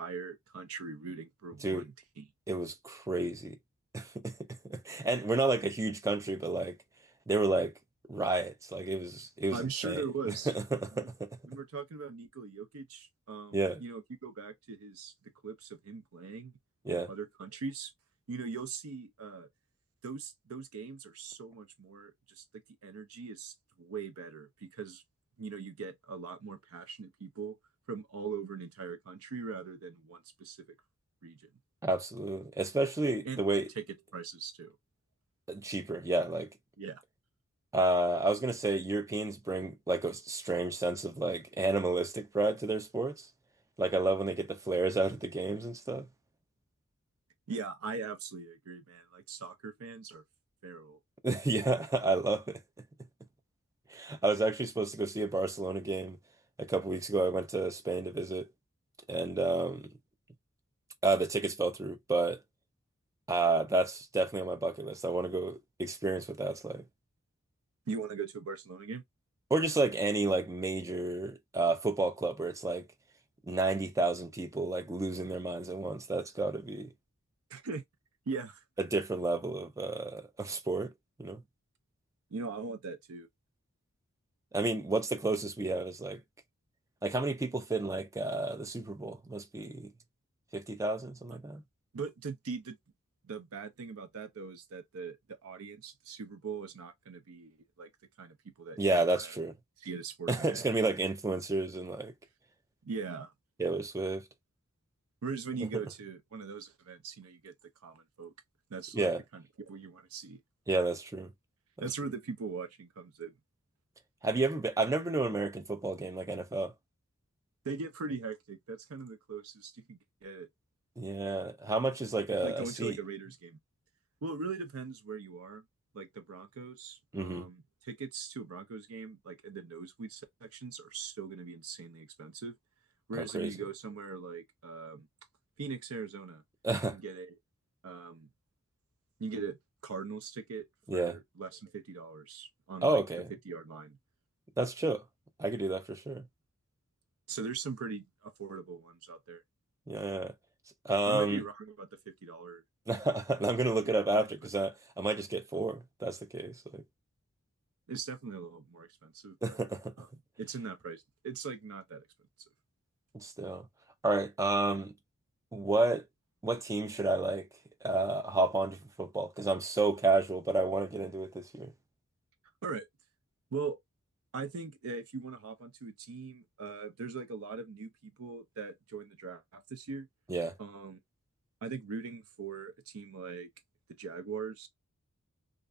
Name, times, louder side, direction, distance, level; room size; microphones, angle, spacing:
voice 1, 0.0-2.3 9.5-10.5 10.9-11.1 11.5-15.1 15.4-16.5 16.9-17.9 18.3-19.5 20.0-22.4 22.8-25.0 25.4-27.6 27.9-30.6 31.2-31.4 33.2-33.4 33.8-33.9 34.1-34.8 36.8-37.0 47.5-50.2 50.6-51.0 67.9-69.0 77.5-77.8 78.3-78.6 82.3-83.3 91.9-92.8 93.2-95.2 95.4-97.9 98.2-99.3 99.8-100.6 102.8-103.3 105.2-107.5 107.8-108.3 108.7-110.4 111.8-113.3 117.6-120.5 122.4-123.6 124.2-125.7 125.9-132.6 133.1-135.1 135.6-136.4 136.8-137.3 137.8-138.3 139.2-139.6 139.8-140.7 140.9-143.0 143.5-144.0 147.3-149.4 151.0-152.6 153.8-154.3 157.9-159.6 160.0-162.0 172.6-172.9 173.5-173.8 174.3-180.1 180.6-181.0 181.6-183.5 183.9-184.7, right 5 dB, 85° right, 0.6 m, -41 dB
voice 2, 2.5-3.6 3.9-4.3 4.7-6.8 7.3-7.7 8.1-11.3 13.5-13.8 16.9-17.1 31.8-33.7 35.5-36.5 37.7-43.3 43.8-46.1 51.2-52.6 53.9-56.2 56.6-58.5 59.1-59.9 61.0-62.4 63.3-66.8 69.5-72.9 73.5-76.9 78.8-80.9 81.2-81.4 84.5-86.2 87.0-89.9 90.5-91.6 98.8-99.5 100.3-102.1 103.6-104.2 108.9-109.2 110.7-111.3 111.8-111.9 114.2-116.7 121.0-123.0 127.1-127.5 133.3-133.5 136.6-137.0 140.9-141.2 142.8-143.3 144.6-145.0 145.4-146.2 149.9-150.3 150.8-151.4 152.9-156.8 159.4-159.9 163.2-163.6 164.0-164.9 165.5-166.0 166.4-167.5 167.8-171.7 180.3-180.5, right 2 dB, 15° right, 0.4 m, -31 dB
2.5 x 2.2 x 2.4 m
head